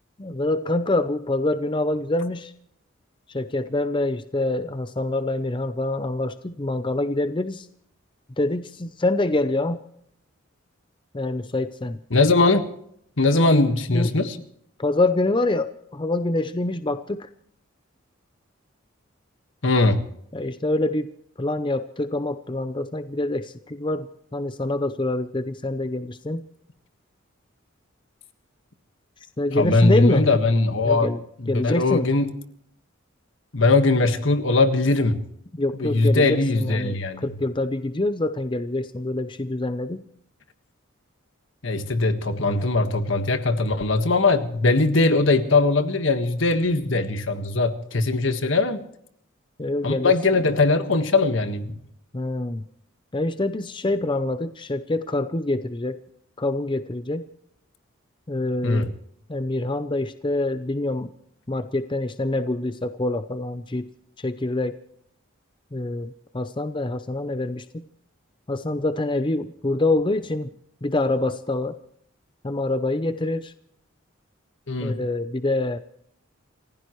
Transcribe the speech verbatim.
Vedat kanka bu pazar günü hava güzelmiş. Şirketlerle işte Hasanlarla Emirhan falan anlaştık. Mangala gidebiliriz. Dedik siz- sen de gel ya. Eğer müsaitsen. Ne zaman ne zaman Bu düşünüyorsunuz? pazar günü var ya hava güneşliymiş baktık. Hmm. Ya işte öyle bir plan yaptık ama planda sanki biraz eksiklik var. Hani sana da sorarız dedik sen de gelirsin. İşte Ha, gelirsin ben değil bilmiyorum mi? da ben Ya gel, o ben o geleceksin. gün ben o gün meşgul olabilirim. Yok yok Yüzde elli geleceksin yüzde elli yani yani. kırk yılda bir gidiyoruz zaten geleceksin böyle bir şey düzenledik. Ya işte de toplantım var, toplantıya katılmam lazım ama belli değil, o da iptal olabilir yani. Yüzde elli yüzde elli şu anda zaten kesin bir şey söylemem. Ee, Ama gene gelirsin. detayları konuşalım yani. Hmm. Ya işte biz şey planladık. Şevket karpuz getirecek. Kavun getirecek. Hmm. Ee, Emirhan da işte bilmiyorum marketten işte ne bulduysa kola falan, cips, çekirdek. Ee, Hasan da Hasan'a ne vermiştik? Hasan zaten evi burada olduğu için bir de arabası da var. Hem arabayı getirir. Hmm. ee, bir de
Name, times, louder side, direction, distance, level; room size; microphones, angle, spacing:
voice 1, 0.2-2.5 3.3-7.7 8.4-9.8 11.1-12.0 13.9-14.1 14.8-17.3 20.3-21.1 21.4-26.4 29.4-30.3 30.8-31.2 31.5-32.1 35.5-40.0 49.6-50.1 52.1-52.6 53.1-56.0 56.4-57.2 58.3-58.9 59.3-61.1 61.5-63.9 64.2-64.8 65.7-67.8 68.5-70.5 70.8-71.8 72.4-73.5 74.8-75.8, left 2 dB, 25° left, 0.6 m, -26 dB
voice 2, 12.1-12.7 13.2-14.3 19.6-20.0 29.5-31.1 31.4-32.3 33.5-35.2 35.8-37.2 41.6-48.8 49.8-51.7 58.6-58.9 74.7-75.0, left 3 dB, 65° left, 1.5 m, -20 dB
28.5 x 16.0 x 3.1 m
head